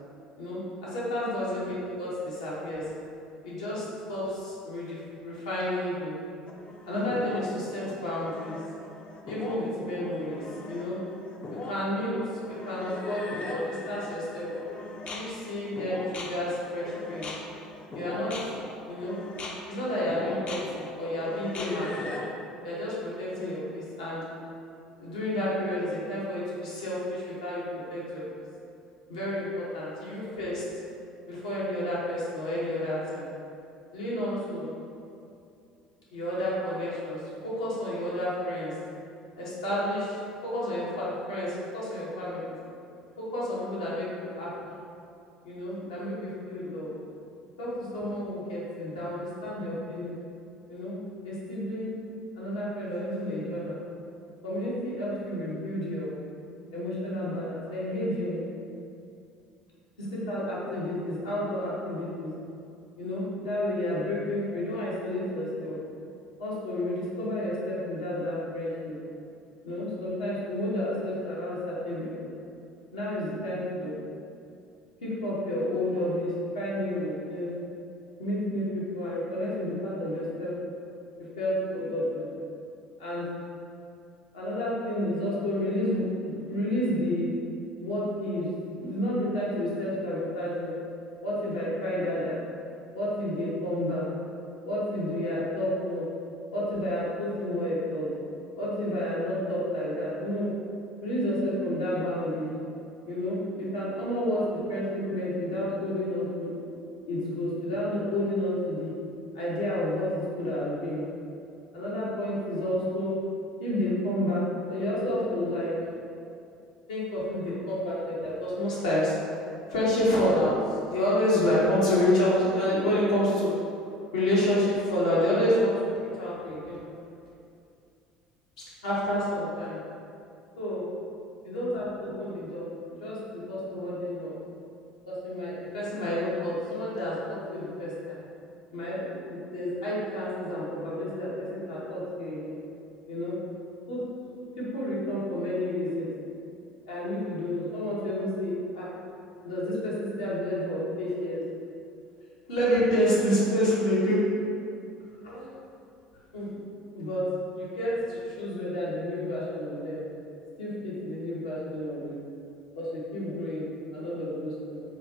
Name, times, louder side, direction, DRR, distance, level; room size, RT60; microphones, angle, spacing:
voice 1, 0.4-2.8 3.4-6.1 6.9-8.6 9.3-11.0 11.5-12.2 12.5-14.5 15.1-17.3 17.9-18.3 18.9-19.1 19.7-22.2 22.6-24.2 24.8-27.6 27.9-28.2 29.1-30.6 31.3-33.2 33.9-34.7 36.1-38.7 39.4-42.6 43.2-44.5 45.4-46.9 47.6-50.2 50.7-51.0 51.2-51.9 52.4-53.8 54.4-56.1 56.7-58.4 60.0-62.3 63.0-65.8 66.4-69.0 69.6-72.3 72.9-73.9 75.0-77.5 78.2-80.5 81.2-82.3 83.0-83.3 84.3-86.0 86.4-87.3 87.8-88.5 88.8-90.7 91.2-92.3 92.9-94.1 94.6-96.0 96.5-98.1 98.6-100.5 101.0-102.5 103.1-104.4 104.7-106.5 107.1-108.9 109.3-111.0 111.7-113.1 113.6-115.7 116.9-119.1 119.7-123.5 124.1-126.8 128.8-129.8 130.6-130.8 131.4-134.3 135.1-138.2 138.7-142.5 143.1-143.3 143.9-144.3 144.6-146.1 146.9-148.9 149.4-151.4 152.5-154.2 155.2-155.5 156.3-156.5 156.9-157.3 157.5-160.0 160.6-162.2 162.7-162.9 163.1-163.7 163.9-164.8, left 1 dB, 75° left, -7 dB, 1.2 m, -30 dB
sound 1, 6.5-22.4, left 2 dB, 35° left, 0.6 m, -39 dB
5.4 x 2.6 x 3.6 m, 2.5 s
figure-of-eight pair, 60°, 3 cm